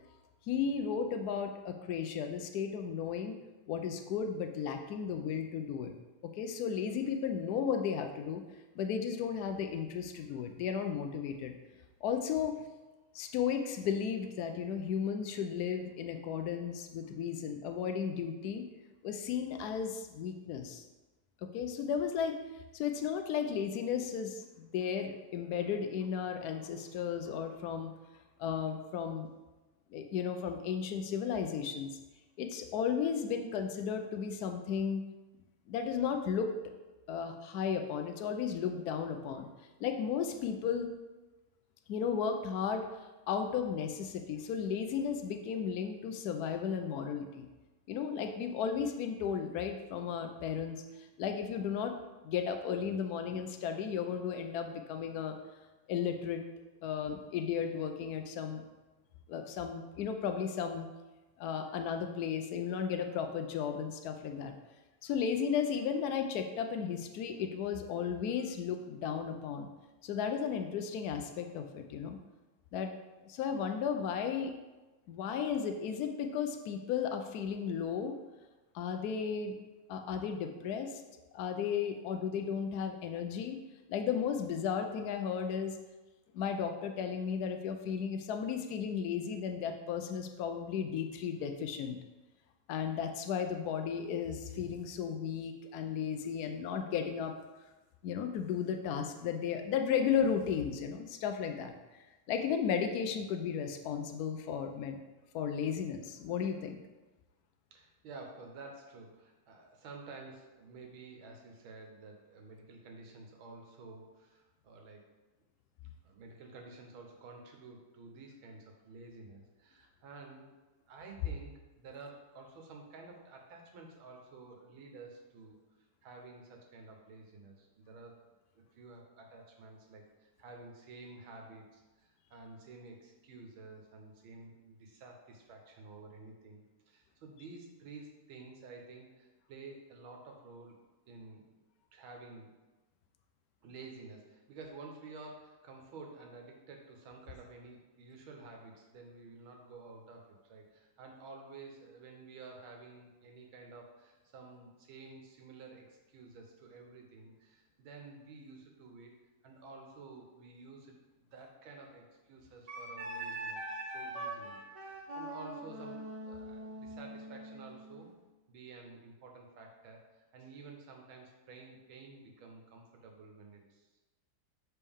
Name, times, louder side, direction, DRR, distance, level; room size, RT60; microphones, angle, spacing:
voice 1, 0.5-3.3 3.7-5.9 6.4-8.4 8.8-11.5 12.0-12.6 13.1-18.7 19.0-20.8 21.4-22.4 22.7-27.9 28.4-29.3 29.9-32.0 32.4-35.0 35.7-36.7 37.1-39.5 39.8-40.9 41.9-42.9 43.3-47.5 47.9-50.8 51.2-52.0 52.2-55.4 55.9-56.4 56.8-58.6 59.3-60.9 61.4-64.6 65.0-69.7 70.0-72.2 72.7-72.9 73.3-74.6 75.1-78.1 78.7-79.6 79.9-81.0 81.3-83.6 83.9-85.8 86.3-92.0 92.7-97.3 98.0-101.7 102.3-105.0 105.3-106.8, left 7 dB, 80° left, 6 dB, 0.8 m, -34 dB
voice 2, 107.7-115.0 116.0-120.5 120.9-125.6 126.0-128.2 128.7-136.6 136.9-140.8 141.1-141.5 141.9-142.5 143.6-159.1 159.4-168.1 168.5-174.0, right 3 dB, 80° right, 2 dB, 1.8 m, -51 dB
Wind instrument woodwind instrument, 162.7-168.0, right 1 dB, 60° right, 1.7 m, -42 dB
6.9 x 4.3 x 3.5 m, 1.1 s
omnidirectional pair, 2.2 m